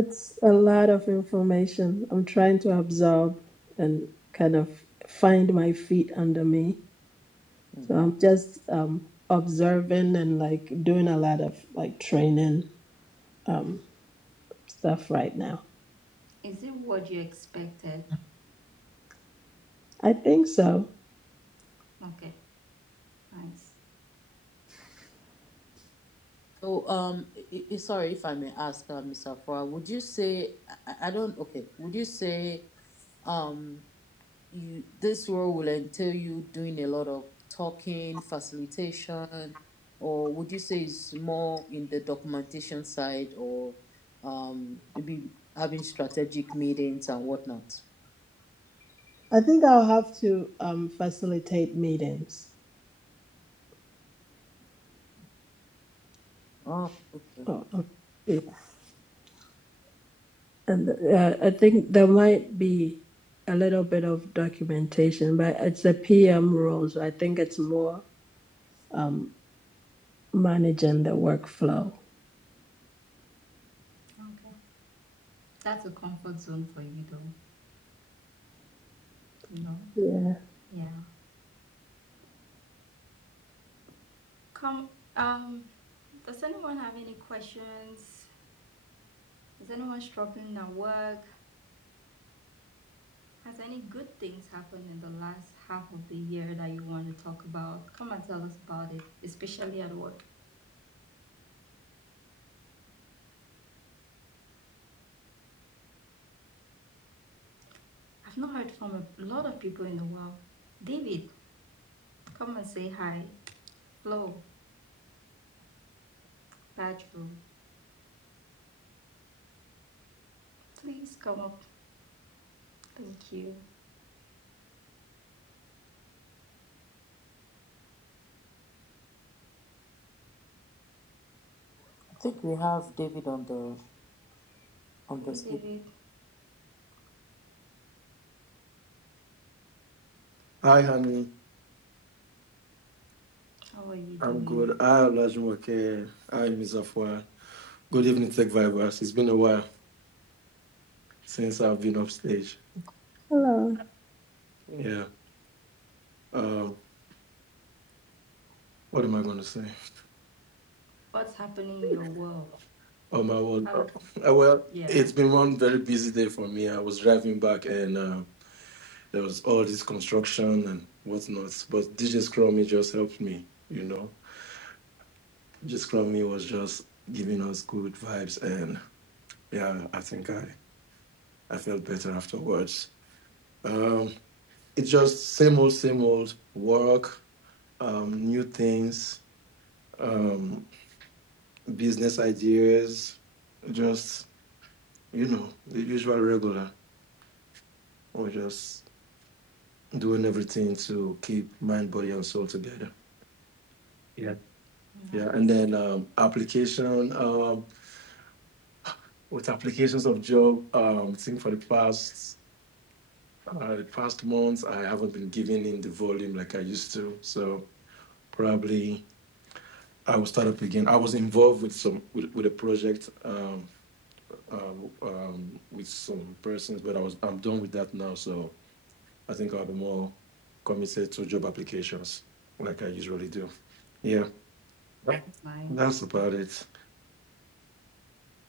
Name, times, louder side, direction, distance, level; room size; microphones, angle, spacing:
voice 1, 0.0-3.3 3.8-4.1 4.3-4.8 5.1-6.8 7.9-9.0 9.3-12.6 13.5-13.8 14.8-15.6 20.0-20.9 24.7-25.1 49.3-52.4 57.5-57.8 58.3-58.7 60.7-62.9 63.5-68.0 68.9-69.3 70.3-71.9 80.0-80.4 153.3-153.8, equal, 5° right, 0.6 m, -23 dB
voice 2, 16.4-18.0 22.0-22.3 23.3-23.5 74.2-74.6 75.6-77.3 79.5-79.9 80.7-81.1 84.5-84.8 85.1-85.6 86.1-88.3 89.6-91.4 93.4-100.1 108.2-110.4 110.8-111.2 112.3-113.3 114.0-114.4 116.8-117.4 120.8-121.5 123.0-123.6 135.2-135.8 143.6-144.7 161.1-162.5 163.6-163.9 164.7-165.1 204.9-205.4 235.4-235.8, right 2 dB, 70° right, 3.0 m, -37 dB
voice 3, 26.6-32.6 33.2-33.8 34.5-37.2 37.5-39.5 40.0-43.7 44.2-45.3 45.6-47.8 56.6-56.9 57.4-57.5 132.2-133.8 135.1-135.4, left 1 dB, 15° left, 1.3 m, -33 dB
voice 4, 140.6-141.3 144.2-149.7 151.3-152.5 154.7-155.1 156.3-156.8 158.9-159.9 161.8-162.0 163.1-163.9 164.2-164.6 164.9-168.2 168.6-173.4 173.7-174.7 175.6-176.8 177.1-178.9 179.5-180.5 181.5-182.9 183.6-184.2 184.8-187.2 187.8-189.2 190.0-190.6 191.7-193.1 193.6-194.2 195.1-196.7 198.1-198.8 199.9-202.9 204.2-204.4 205.1-208.1 208.8-209.0 209.3-212.3 213.5-217.7 217.9-218.0 218.4-219.0 219.6-223.7 224.3-228.5 229.3-230.1 230.7-232.2 232.6-233.5 234.0-234.3 235.0-235.2 235.7-236.6, right 3 dB, 50° right, 0.7 m, -26 dB
19.0 x 14.5 x 2.4 m
head